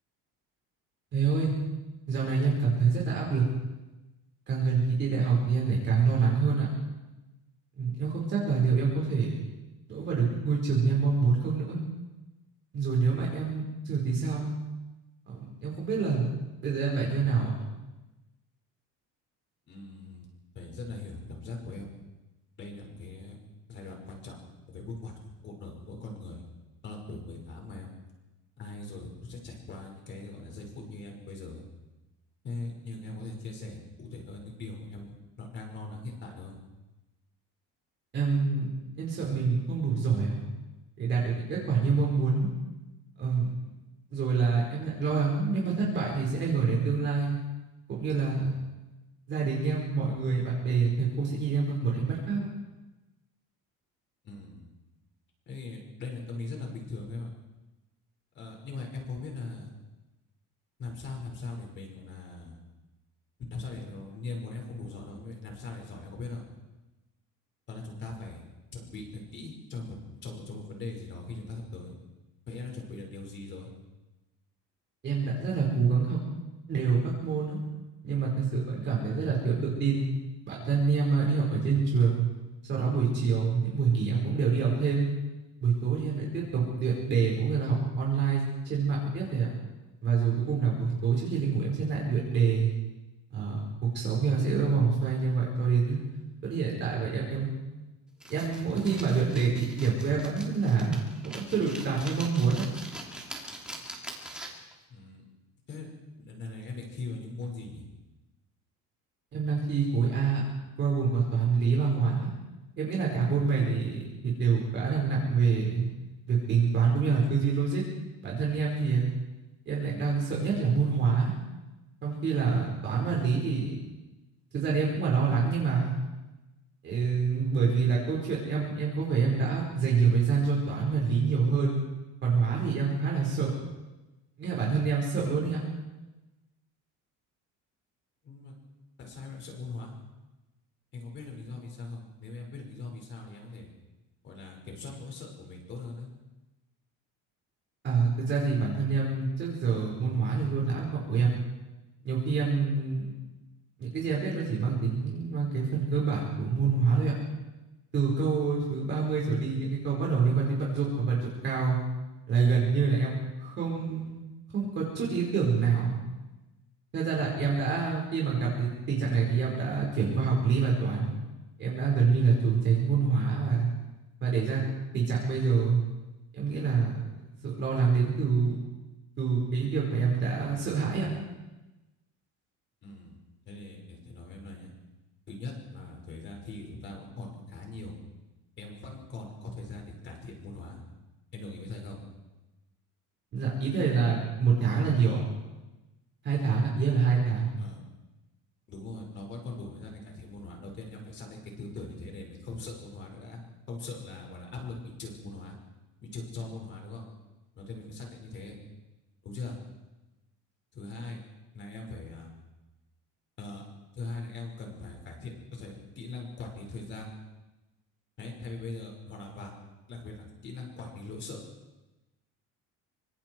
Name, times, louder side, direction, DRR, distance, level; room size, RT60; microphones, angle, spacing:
voice 1, 1.1-1.5 2.1-3.4 4.5-6.7 7.8-9.4 9.9-11.8 12.7-14.5 15.3-16.3 16.6-17.6 38.1-40.4 41.0-42.5 43.2-43.5 44.1-47.4 47.9-48.5 49.3-52.5 75.0-76.2 76.7-77.6 78.0-80.1 80.5-82.3 82.7-85.1 85.6-89.5 90.0-92.7 93.3-96.0 96.4-97.5 98.3-102.7 109.3-110.4 110.8-112.3 112.8-115.9 116.3-117.8 118.2-119.1 119.6-121.3 122.0-123.8 124.5-125.9 126.8-131.8 132.2-133.5 134.4-135.6 147.8-151.4 152.0-153.1 153.8-157.2 157.9-161.8 162.3-164.2 164.5-166.0 166.9-171.1 171.6-173.7 174.2-174.6 174.9-175.8 176.3-177.0 177.4-178.6 179.2-181.1 193.3-195.2 196.2-197.6, right 5 dB, 35° right, -3 dB, 5.0 m, -26 dB
voice 2, 19.7-20.3 20.5-21.9 22.6-23.4 23.7-24.4 24.7-25.1 25.4-26.4 26.8-27.9 28.6-31.6 32.4-36.6 54.2-54.7 55.5-57.3 58.3-59.7 60.8-62.6 63.5-66.4 67.7-68.4 68.7-72.0 72.5-73.7 104.9-105.2 105.7-105.9 106.2-107.9 138.2-138.5 139.0-139.9 140.9-143.7 144.2-146.1 182.8-183.2 183.5-184.7 185.3-188.0 188.6-190.8 191.3-192.0 197.6-197.8 198.7-203.4 203.7-205.6 206.0-207.1 207.6-208.6 209.2-209.6 210.7-211.2 211.5-212.3 213.4-213.7 213.9-217.1 218.2-219.5 219.9-221.4, left 3 dB, 35° left, 2 dB, 5.5 m, -40 dB
sound 1, 98.2-104.7, right 1 dB, 5° right, 2.9 m, -43 dB
26.5 x 25.0 x 4.7 m, 1.0 s
cardioid pair, 175°, 30 cm